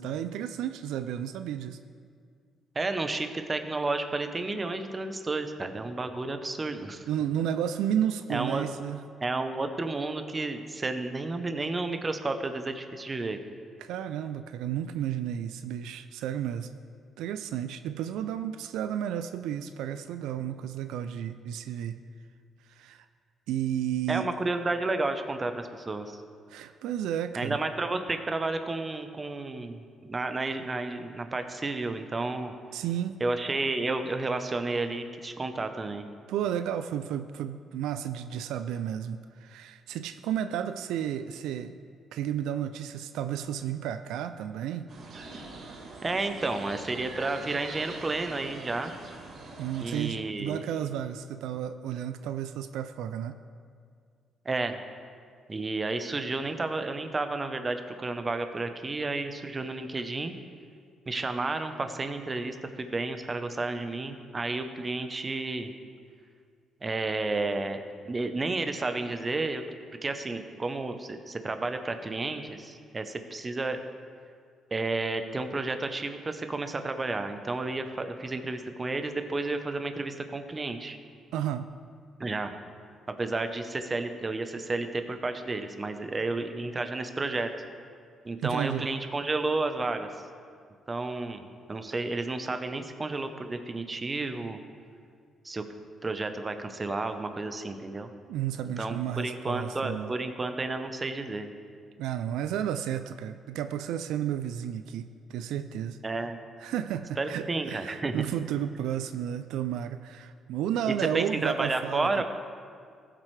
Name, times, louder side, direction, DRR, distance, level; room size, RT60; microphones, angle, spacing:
voice 1, 0.0-1.8 7.1-9.0 13.8-16.7 17.2-22.0 22.7-23.0 23.5-24.2 26.5-27.6 32.7-33.2 36.3-41.7 42.1-44.9 49.6-53.4 81.3-81.7 88.4-88.9 98.3-100.1 102.0-106.0 106.6-112.2, right 10 dB, 90° right, 10 dB, 0.3 m, -32 dB
voice 2, 2.7-7.1 8.3-8.7 9.2-13.4 24.1-26.2 27.4-32.5 33.2-36.1 46.0-49.0 49.8-50.6 54.4-54.8 55.5-60.4 61.1-65.7 66.8-67.8 68.1-69.6 70.0-73.8 74.7-81.0 82.2-82.5 83.1-87.5 88.2-90.1 90.9-94.6 95.4-95.6 96.0-98.1 98.8-101.5 106.0-106.4 107.2-108.2 110.9-112.2, right 3 dB, 25° right, 8 dB, 0.8 m, -31 dB
sound 1, 44.9-50.0, right 3 dB, 60° right, 1.3 m, -43 dB
15.5 x 7.6 x 3.3 m, 2.2 s
cardioid pair, 90°, 0 cm